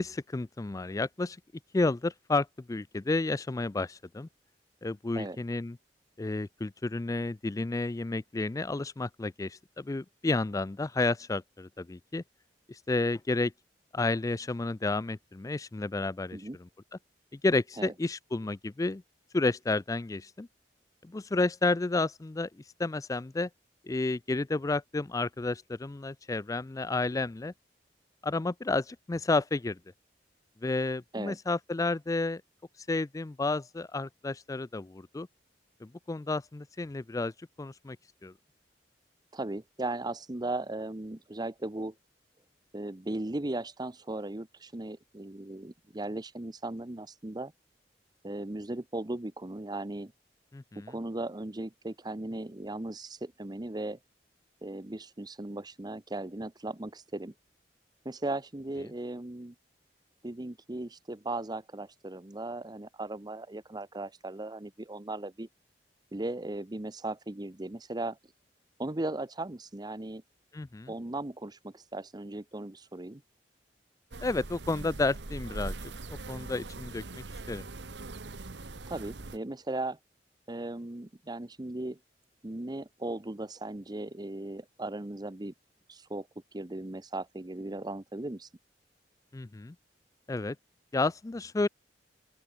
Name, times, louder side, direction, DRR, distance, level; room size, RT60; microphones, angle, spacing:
voice 1, 0.0-1.4 1.7-4.3 4.8-5.8 6.2-12.2 12.7-13.5 13.9-16.5 17.4-19.0 19.3-20.5 21.0-22.5 22.8-23.5 23.9-27.5 28.2-29.8 30.6-32.4 32.9-35.3 35.8-38.0 38.2-38.3 50.5-50.9 70.5-70.9 74.2-75.7 76.1-77.7 89.3-89.7 90.3-90.6 90.9-91.7, left 3 dB, 20° left, 0.4 m, -31 dB
voice 2, 39.3-41.9 42.7-47.5 48.2-50.1 50.9-54.0 54.6-57.3 58.0-59.5 60.2-65.5 66.1-68.2 68.8-70.2 70.9-73.2 78.9-80.0 80.5-82.0 82.4-85.5 85.9-86.3 86.5-88.5, right 2 dB, 25° right, 0.9 m, -37 dB
bees in meadow close to a hive, 74.1-79.4, right 2 dB, 80° right, 1.3 m, -41 dB
open air
head